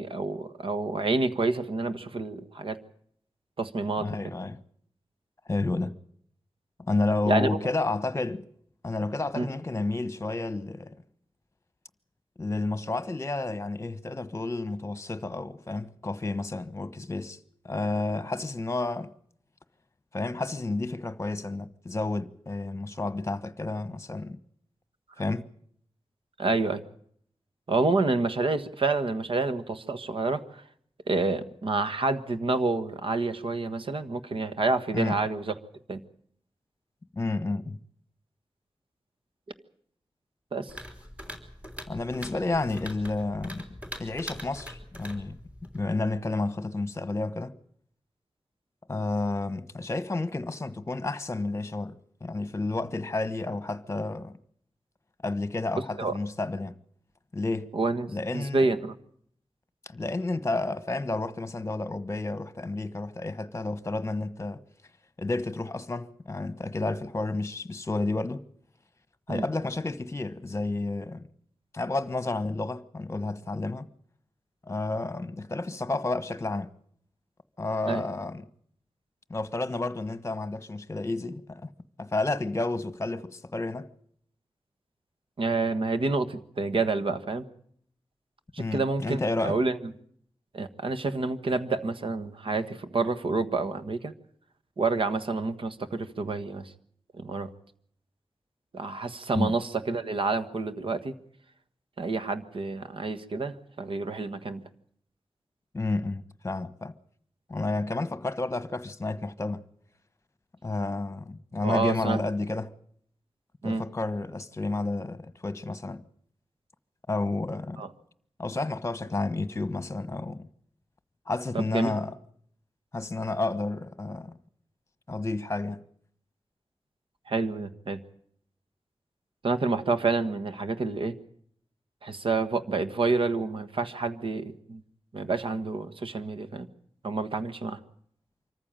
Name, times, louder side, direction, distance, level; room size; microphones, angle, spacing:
voice 1, 0.0-2.8 3.6-4.1 7.3-7.5 9.4-9.5 26.4-26.8 27.7-30.6 31.1-35.5 35.9-36.0 40.5-40.7 56.0-56.1 57.7-58.9 69.3-69.5 77.9-78.0 85.4-87.4 88.5-89.2 89.4-89.7 90.5-94.1 94.8-96.6 97.2-97.5 98.7-101.2 102.0-104.6 111.6-112.2 113.6-113.8 117.8-117.9 121.5-121.9 127.3-128.0 129.4-131.2 132.0-134.8 135.1-136.7 137.0-137.8, right 3 dB, 65° right, 1.5 m, -28 dB
voice 2, 4.0-4.6 5.5-5.9 6.9-8.5 8.8-11.0 12.4-17.4 17.6-19.1 20.1-24.4 25.2-25.5 34.9-35.2 37.1-37.8 41.9-43.7 44.0-45.4 45.7-47.5 48.9-54.4 55.2-56.8 57.3-57.7 58.1-58.7 59.9-64.6 65.2-68.4 69.3-71.3 71.7-73.9 74.7-76.7 77.6-78.5 79.3-81.7 82.0-83.9 88.6-89.6 99.3-99.5 105.7-106.9 107.5-109.6 110.6-112.7 113.6-116.0 117.1-117.8 118.4-120.5 121.3-122.2 122.9-124.4 125.1-125.8, left 2 dB, 30° left, 1.2 m, -31 dB
sound 1, 40.7-45.9, equal, 15° right, 3.4 m, -43 dB
25.0 x 14.5 x 8.9 m
wide cardioid pair, 110°, 10 cm